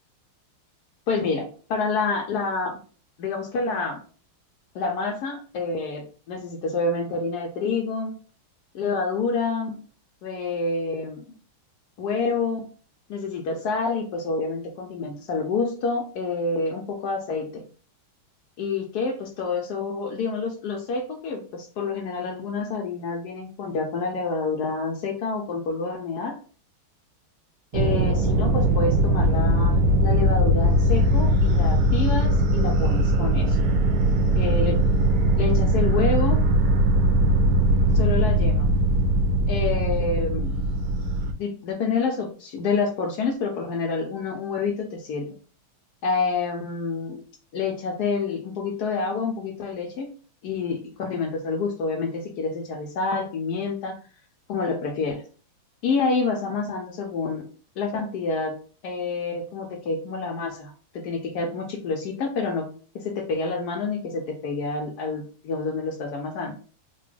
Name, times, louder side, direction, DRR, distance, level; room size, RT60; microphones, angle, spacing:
voice 1, 1.1-2.8 3.2-4.0 4.7-8.1 8.7-9.8 10.2-11.2 12.0-12.6 13.1-17.6 18.6-26.3 27.7-33.6 34.4-34.8 35.4-36.4 37.9-38.7 39.5-40.7 41.4-45.3 46.0-47.2 47.5-50.1 50.4-53.9 54.5-55.2 55.8-57.5 57.8-58.5 58.8-62.7 63.0-66.5, left 4 dB, 90° left, 2 dB, 0.8 m, -28 dB
sound 1, 27.7-41.3, right 1 dB, 75° right, 1.4 m, -20 dB
4.0 x 2.2 x 3.3 m, 0.40 s
omnidirectional pair, 2.3 m